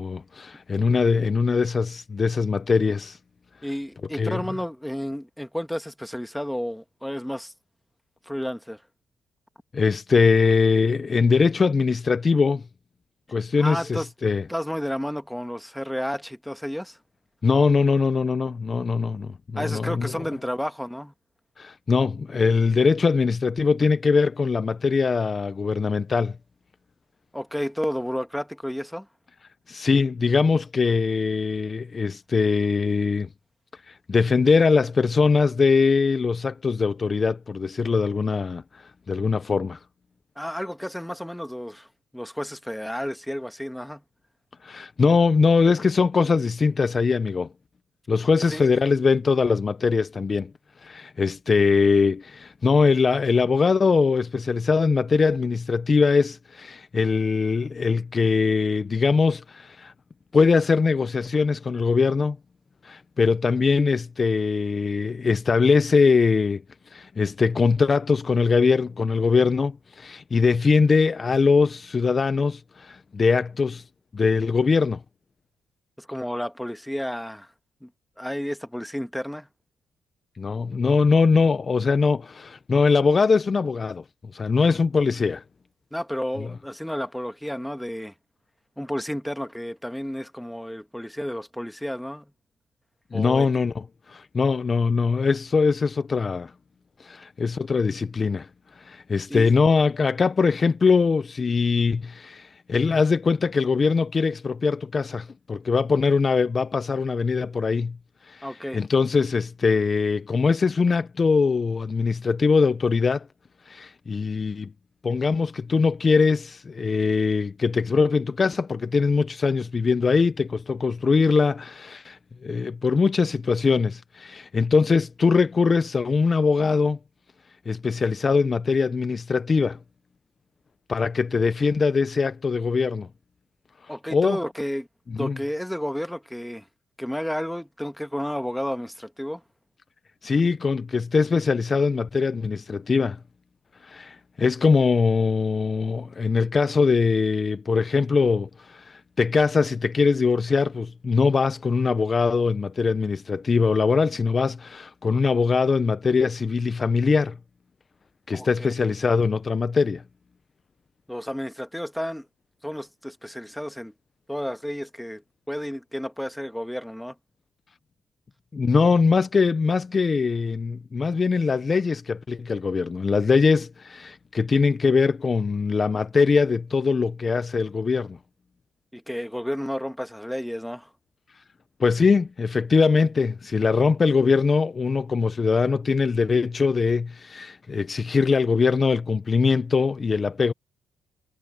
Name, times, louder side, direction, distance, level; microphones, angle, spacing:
voice 1, 0.0-3.2 4.1-4.4 9.7-12.6 13.3-14.4 17.4-20.2 21.6-26.4 29.7-33.3 33.9-39.8 44.6-47.5 48.1-50.5 50.8-59.9 60.3-62.4 62.8-66.6 66.9-73.8 74.1-75.0 80.4-84.0 84.3-85.4 86.4-86.5 93.1-96.5 97.0-98.5 98.8-108.0 108.2-113.3 113.7-114.7 115.0-127.0 127.7-129.8 130.9-133.1 133.8-134.4 135.1-135.4 140.2-143.2 143.8-157.4 158.3-160.0 168.5-178.2 181.8-190.5, left 4 dB, 35° left, 0.7 m, -22 dB
voice 2, 3.6-7.5 8.2-8.8 13.6-14.1 14.5-17.0 19.6-21.1 27.3-29.1 40.4-41.9 42.1-44.0 48.5-48.7 76.0-77.5 77.8-77.9 78.2-79.5 85.9-88.1 88.8-92.2 93.1-93.5 99.3-99.5 108.4-108.8 133.9-134.9 135.2-136.6 137.0-139.4 158.3-158.7 161.1-162.2 162.6-163.9 164.3-165.2 165.5-167.1 178.9-180.9, equal, 5° left, 1.6 m, -31 dB
cardioid pair, 90°, 0 cm